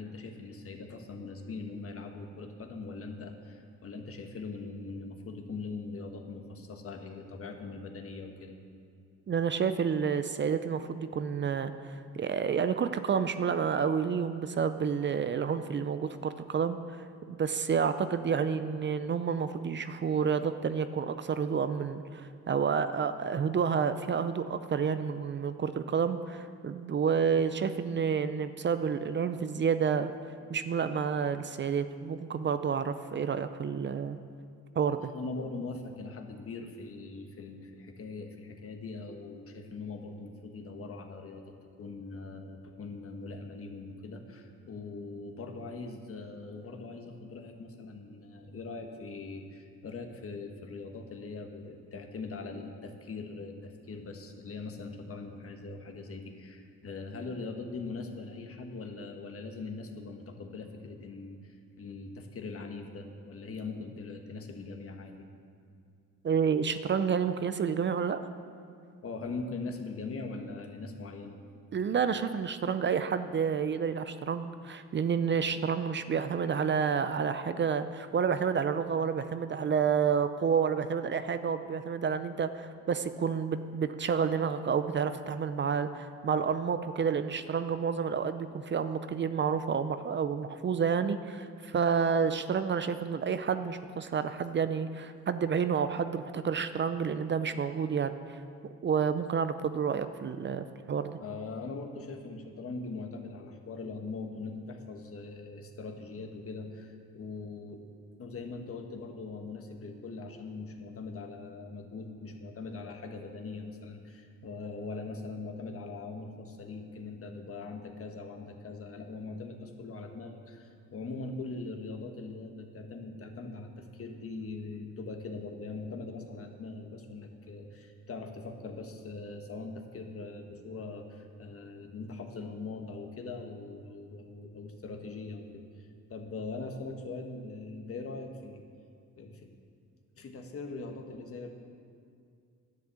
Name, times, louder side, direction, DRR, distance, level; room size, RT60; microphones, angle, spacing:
voice 1, 0.0-8.6 35.1-65.3 69.0-71.4 101.2-107.8 108.2-138.6 139.2-139.5 140.2-141.5, left 3 dB, 50° left, 3 dB, 1.5 m, -41 dB
voice 2, 9.3-17.0 17.3-30.1 30.5-34.2 34.8-35.1 66.2-68.2 71.7-98.4 98.8-101.2, right 6 dB, 40° right, 11 dB, 0.5 m, -29 dB
10.5 x 7.7 x 8.3 m, 2.3 s
cardioid pair, 90°, 30 cm